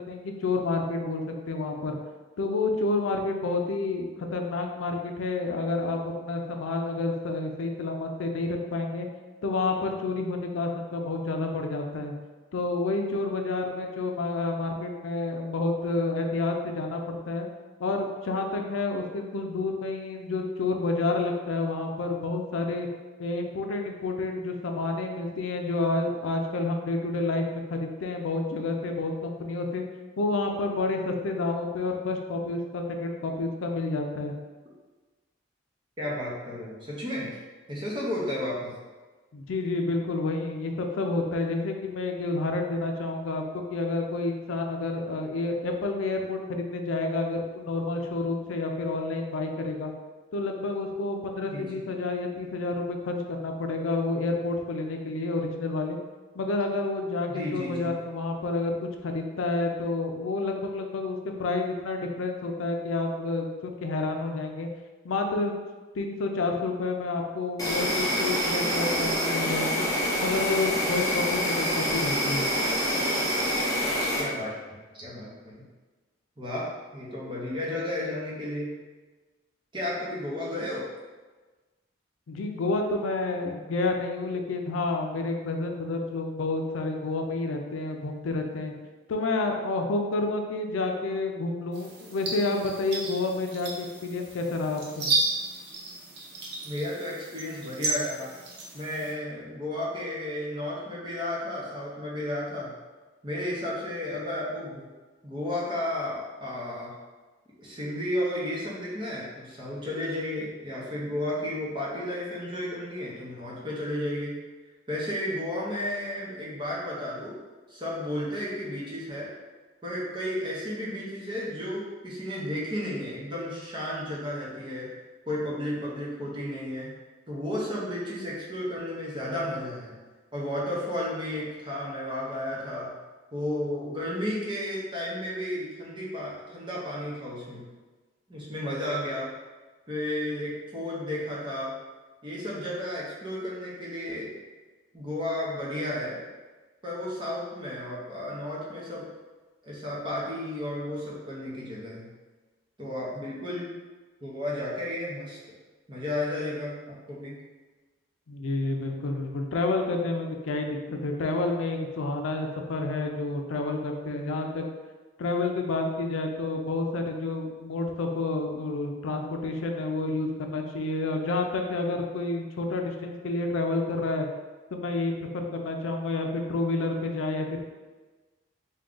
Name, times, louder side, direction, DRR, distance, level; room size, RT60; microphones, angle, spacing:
voice 1, 0.1-2.0 2.4-9.1 9.4-12.1 12.5-17.5 17.8-22.9 23.2-29.8 30.2-34.3 39.3-49.9 50.3-56.0 56.4-64.7 65.0-65.5 65.9-69.9 70.2-72.4 82.3-88.7 89.1-95.1 158.3-164.7 165.2-174.3 174.7-177.6, left 3 dB, 85° left, 3 dB, 0.4 m, -29 dB
voice 2, 36.0-37.3 37.7-38.7 51.5-51.7 57.3-57.9 74.2-74.5 74.9-75.5 76.4-76.7 76.9-78.7 79.7-80.8 96.6-98.3 98.7-102.7 103.2-104.9 105.2-106.9 107.6-114.3 114.9-117.3 117.7-119.3 119.8-124.9 125.3-126.9 127.3-130.0 130.3-132.9 133.3-137.6 138.3-139.3 139.9-141.7 142.2-144.3 144.9-146.2 146.8-149.0 149.6-152.1 152.8-153.7 154.2-155.4 155.9-157.4, left 1 dB, 25° right, -5 dB, 0.7 m, -33 dB
Insect, 67.6-74.2, equal, 20° left, 0.7 m, -26 dB
sound 1, 91.7-99.1, right 3 dB, 55° right, 0.7 m, -33 dB
3.6 x 2.3 x 3.6 m, 1.3 s
head